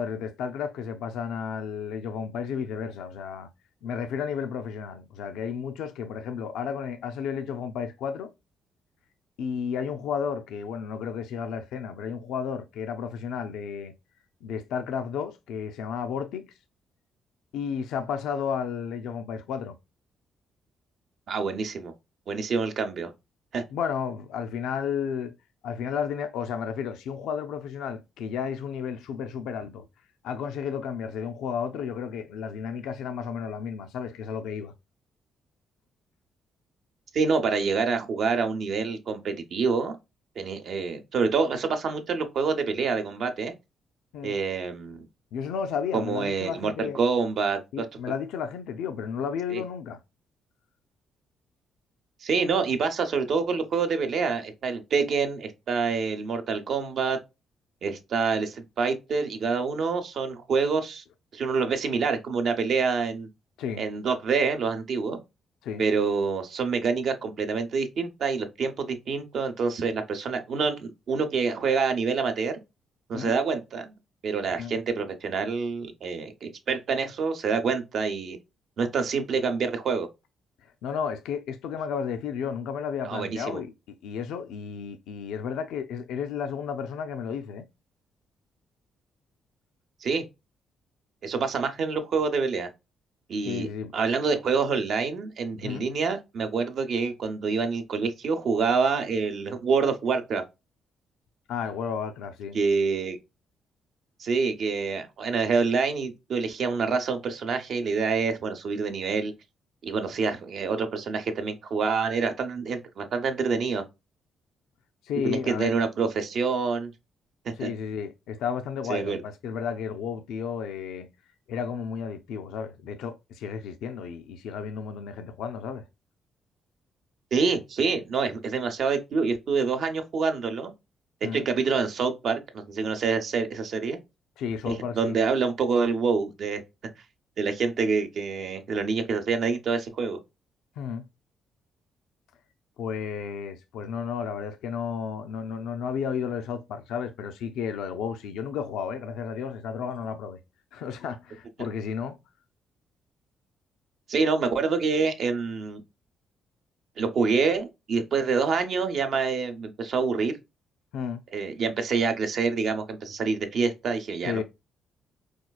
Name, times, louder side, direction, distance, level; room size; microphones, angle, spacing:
voice 1, 0.0-3.5 3.8-8.3 9.4-13.9 14.4-16.5 17.5-19.8 23.7-25.3 25.6-29.9 30.2-34.7 44.1-44.4 45.3-47.0 47.7-50.0 63.6-63.8 65.6-65.8 73.1-73.3 74.6-74.8 80.6-83.7 84.0-87.7 93.5-93.9 95.6-95.9 101.5-102.6 115.0-115.7 117.5-121.1 121.5-125.9 131.2-131.5 134.4-135.2 140.8-141.1 142.8-150.4 150.7-152.2 160.9-161.2 164.2-164.4, left 7 dB, 85° left, 0.3 m, -32 dB
voice 2, 21.3-21.9 22.3-23.1 23.5-23.6 37.1-40.0 40.4-43.5 44.2-45.0 45.9-47.8 49.5-49.6 52.2-57.2 57.8-61.0 61.3-63.3 63.8-65.2 65.8-72.6 73.1-73.8 74.2-78.4 78.8-80.1 83.0-83.6 90.0-90.2 91.2-92.7 93.3-100.4 102.5-103.2 104.2-109.3 109.8-113.8 115.2-116.9 117.6-117.7 118.9-119.2 127.3-130.7 131.3-134.0 134.7-136.6 137.4-140.2 154.1-155.8 157.0-160.3 161.3-164.4, right 5 dB, 65° right, 0.7 m, -27 dB
4.3 x 2.3 x 2.2 m
cardioid pair, 90°, 0 cm